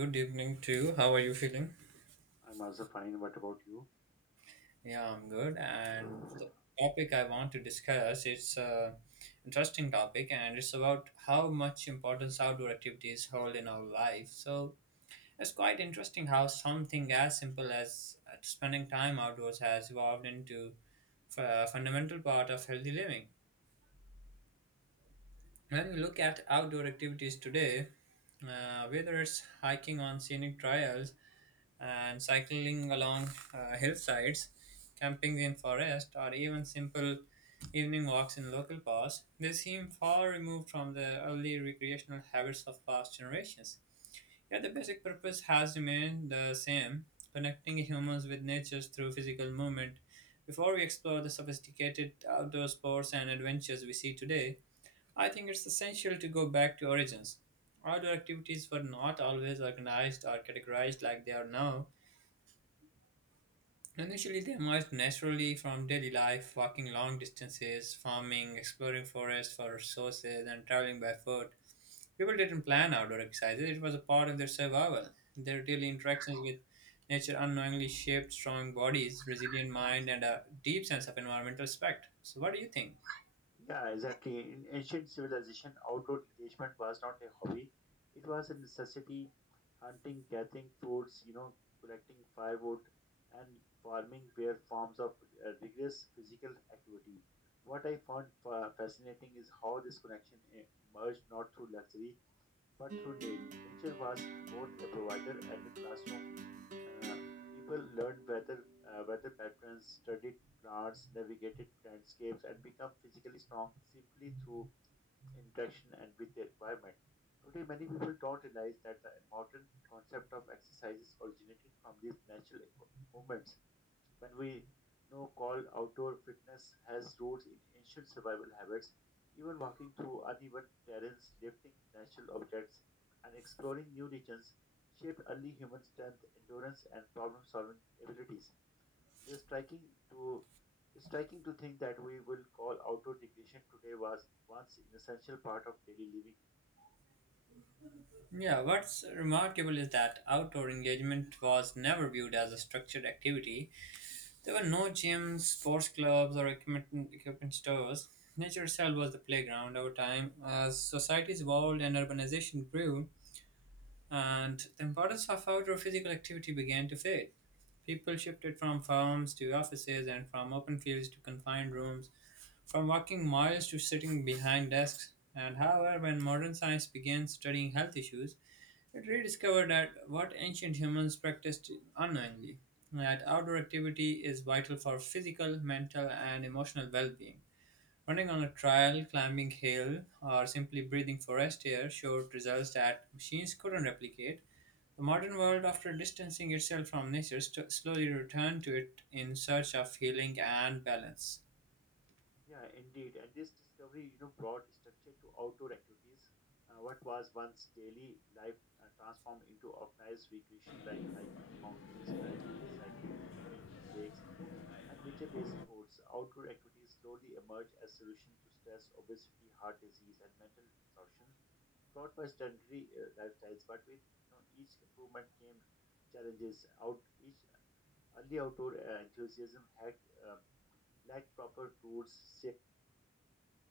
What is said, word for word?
Good evening to you. How are you feeling? I'm also fine. What about you? Yeah, I'm good. And the topic I want to discuss it's a interesting topic, and it's about how much importance outdoor activities hold in our life. So it's quite interesting how something as simple as uh, spending time outdoors has evolved into a fundamental part of healthy living. When we look at outdoor activities today, uh, whether it's hiking on scenic trails and cycling along uh, hillsides, camping in forest, or even simple evening walks in local parks, they seem far removed from the early recreational habits of past generations. Yet the basic purpose has remained the same, connecting humans with nature through physical movement. Before we explore the sophisticated outdoor sports and adventures we see today, I think it's essential to go back to origins. Outdoor activities were not always organized or categorized like they are now. Initially, they emerged naturally from daily life, walking long distances, farming, exploring forests for resources, and traveling by foot. People didn't plan outdoor exercises, it was a part of their survival. Their daily interactions with nature unknowingly shaped strong bodies, resilient mind, and a deep sense of environmental respect. So, what do you think? Yeah, exactly. In ancient civilization, outdoor engagement was not a hobby; it was a necessity. Hunting, gathering foods, you know, collecting firewood, and farming were forms of uh, rigorous physical activity. What I found fa- fascinating is how this connection eh, emerged not through luxury but through need. Nature was both a provider and a classroom. Uh, People learned weather, uh, weather patterns, studied plants, navigated landscapes, and become physically strong simply through interaction and with the environment. Today, many people don't realize that the modern concept of exercises originated from these natural eco- movements. When we know call outdoor fitness has roots in ancient survival habits, even walking through uneven terrains, lifting natural objects, and exploring new regions shaped early human strength, endurance, and problem-solving abilities. It is striking to it's striking to think that we will call outdoor recreation today was once an essential part of daily living. Yeah, what's remarkable is that outdoor engagement was never viewed as a structured activity. There were no gyms, sports clubs, or equipment, equipment stores. Nature itself was the playground over time. As societies evolved and urbanization grew, and the importance of outdoor physical activity began to fade. People shifted from farms to offices and from open fields to confined rooms, from walking miles to sitting behind desks. And however, when modern science began studying health issues, it rediscovered that what ancient humans practiced unknowingly, that outdoor activity is vital for physical, mental, and emotional well-being. Running on a trail, climbing hill, or simply breathing forest air showed results that machines couldn't replicate. The modern world, after distancing itself from nature, st- slowly returned to it in search of healing and balance. Yeah, indeed. And this discovery, you know, brought structure to outdoor activities. Uh, what was once daily life uh, transformed into organized recreation like hiking mountains, diving, cycling, visiting lakes, and nature-based sports. Outdoor activities slowly emerged as solutions to stress, obesity, heart disease, and mental exhaustion brought by sedentary uh, lifestyles. But with you know, each improvement came challenges. Out each early outdoor uh, enthusiasm had uh, lacked proper tools,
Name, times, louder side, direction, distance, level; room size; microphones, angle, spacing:
voice 1, 0.0-1.7 4.5-4.6 4.8-6.5 6.8-14.7 15.1-20.7 21.4-23.2 25.7-27.9 28.4-31.1 31.8-34.5 35.0-37.2 37.6-43.7 44.1-44.2 44.5-47.0 47.3-54.5 55.2-57.4 57.8-61.8 64.0-71.5 72.2-75.1 75.4-76.6 77.1-83.2 114.3-114.5 115.2-115.4 147.5-147.6 147.9-158.1 158.4-163.1 164.1-167.3 167.9-172.1 172.7-178.3 178.9-182.6 182.9-187.4 188.1-194.4 195.0-201.4, right 4 dB, 80° right, 0.6 m, -36 dB
voice 2, 2.4-3.8 5.9-6.5 83.6-87.7 88.2-89.3 89.8-91.5 91.8-92.8 93.3-97.2 97.6-102.1 102.8-106.2 106.9-107.2 107.5-110.3 110.6-114.6 115.3-116.9 117.5-119.6 119.9-121.5 121.8-122.7 123.1-123.5 124.2-124.6 125.1-128.9 129.3-131.5 131.9-132.8 133.2-134.5 134.9-136.2 136.5-138.5 139.3-140.4 140.9-146.3 202.5-203.5 203.8-204.6 205.2-205.8 206.0-206.3 206.7-208.5 208.8-212.9 213.4-213.7 213.9-214.1 214.9-218.3 218.7-220.7 221.0-221.3 221.9-224.0 224.3-225.6 226.1-227.4 228.1-230.4 231.0-232.5, left 2 dB, 20° left, 0.5 m, -47 dB
sound 1, 102.9-109.4, right 4 dB, 40° right, 0.4 m, -49 dB
sound 2, 210.7-215.7, left 5 dB, 75° left, 0.4 m, -48 dB
5.0 x 2.8 x 2.5 m
head